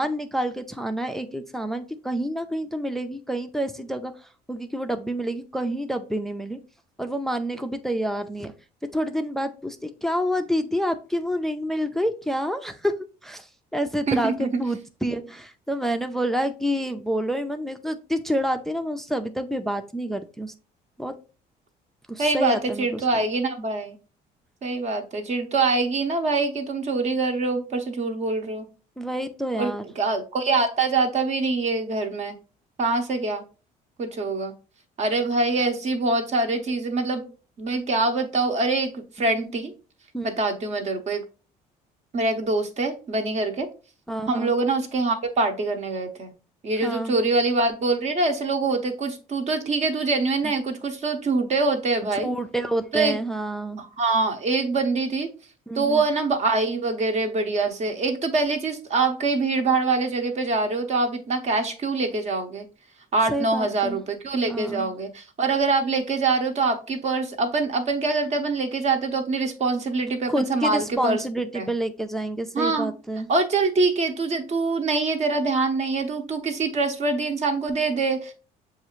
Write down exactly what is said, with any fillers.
निकाल के छाना है एक एक सामान की, कहीं ना कहीं तो मिलेगी, कहीं तो ऐसी जगह होगी कि वो डब्बी मिलेगी, कहीं डब्बी नहीं मिली। और वो मानने को भी तैयार नहीं है। फिर थोड़े दिन बाद पूछती, क्या हुआ दीदी, आपकी वो रिंग मिल गई क्या? ऐसे इतरा के पूछती है। तो मैंने बोला कि बोलो ही मत, मेरे को तो इतनी चिढ़ आती है ना, मैं उससे अभी तक भी बात नहीं करती हूँ। बहुत सही गुस्सा ही बात आता है, है मेरे को चिढ़ तो उससे। आएगी ना भाई। सही बात है, चिढ़ तो आएगी ना भाई कि तुम चोरी कर रहे हो ऊपर से झूठ बोल रहे हो। वही तो और यार। क्या- कोई आता जाता भी नहीं है घर में, कहाँ से क्या कुछ होगा। अरे भाई ऐसी बहुत सारी चीजें, मतलब मैं क्या बताऊँ। अरे एक फ्रेंड थी, हम्म। बताती हूँ मैं तेरे को। एक मेरा एक दोस्त है बनी करके, हाँ हम हाँ। लोग ना उसके यहाँ पे पार्टी करने गए थे। ये जो जो हाँ। चोरी वाली बात बोल रही है ना, ऐसे लोग होते कुछ। तू तो ठीक है, तू जेन्युइन है, कुछ कुछ तो झूठे होते हैं भाई। छोटे तो होते हैं एक, हाँ। हाँ एक बंदी थी। तो वो हम्म। है ना आई वगैरह बढ़िया से। एक तो पहली चीज, आप कहीं भीड़ भाड़ वाले जगह पे जा रहे हो तो आप इतना कैश क्यों लेके जाओगे? आठ सही नौ बात है। हजार रुपए क्यों लेके हाँ। जाओगे? और अगर आप लेके जा रहे हो तो आपकी पर्स, अपन अपन क्या करते हैं, अपन लेके जाते हैं तो अपनी रिस्पॉन्सिबिलिटी पे अपन खुद की संभाल के पर्स रिस्पॉन्सिबिलिटी रखते पे हैं। लेके जाएंगे, सही हाँ, बात है। और चल ठीक है, तुझे तू नहीं है, तेरा ध्यान नहीं है, तू तू किसी ट्रस्टवर्दी इंसान को दे दे।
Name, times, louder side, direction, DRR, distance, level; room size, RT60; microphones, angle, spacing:
voice 1, 0.0-4.1 4.5-6.6 7.0-8.5 8.9-12.9 13.2-13.5 13.7-20.5 21.0-21.1 22.1-22.9 23.1-23.3 29.0-29.9 40.1-40.3 44.1-44.5 46.8-47.2 52.2-53.8 55.7-56.0 63.3-64.0 64.5-64.9 70.3-73.3, equal, ahead, 7 dB, 0.3 m, -28 dB
voice 2, 14.1-14.6 22.2-24.0 24.6-28.7 29.5-32.3 32.8-33.4 34.0-34.5 35.0-37.3 37.6-39.7 40.2-41.2 42.1-43.7 44.3-46.3 46.6-52.3 52.9-53.2 53.8-55.3 55.7-62.7 63.1-71.2 71.5-71.7 72.5-72.9 73.3-78.3, right 3 dB, 45° right, 5 dB, 0.7 m, -24 dB
6.5 x 2.4 x 3.0 m, 0.35 s
cardioid pair, 110°, 17 cm